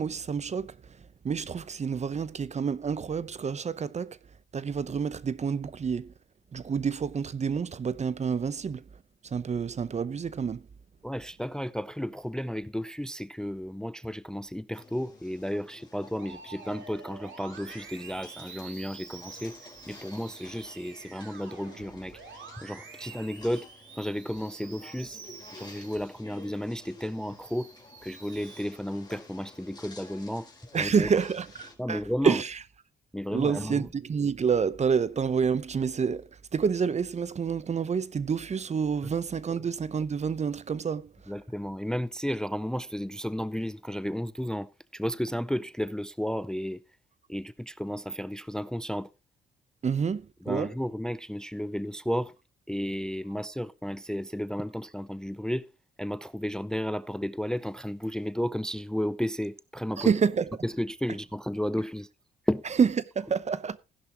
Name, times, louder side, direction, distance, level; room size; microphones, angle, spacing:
voice 1, 0.0-4.2 4.5-6.1 6.5-8.8 9.2-10.7 30.7-32.6 33.3-41.3 49.8-50.7 60.0-60.5 62.8-63.8, right 6 dB, 35° right, 0.7 m, -28 dB
voice 2, 11.0-19.6 19.9-22.2 22.6-23.7 24.0-25.2 25.5-27.7 28.0-30.5 30.8-31.1 31.8-32.4 33.1-33.8 39.5-39.6 41.3-46.8 47.3-49.1 50.5-52.3 52.7-55.7 56.0-60.1 60.6-62.1 62.5-62.6, equal, 5° left, 0.5 m, -33 dB
sound 1, 14.7-31.7, left 3 dB, 20° left, 4.3 m, -52 dB
Musical instrument, 16.2-26.6 27.1-28.6, right 5 dB, 75° right, 4.0 m, -48 dB
15.5 x 11.0 x 2.9 m
cardioid pair, 90°, 20 cm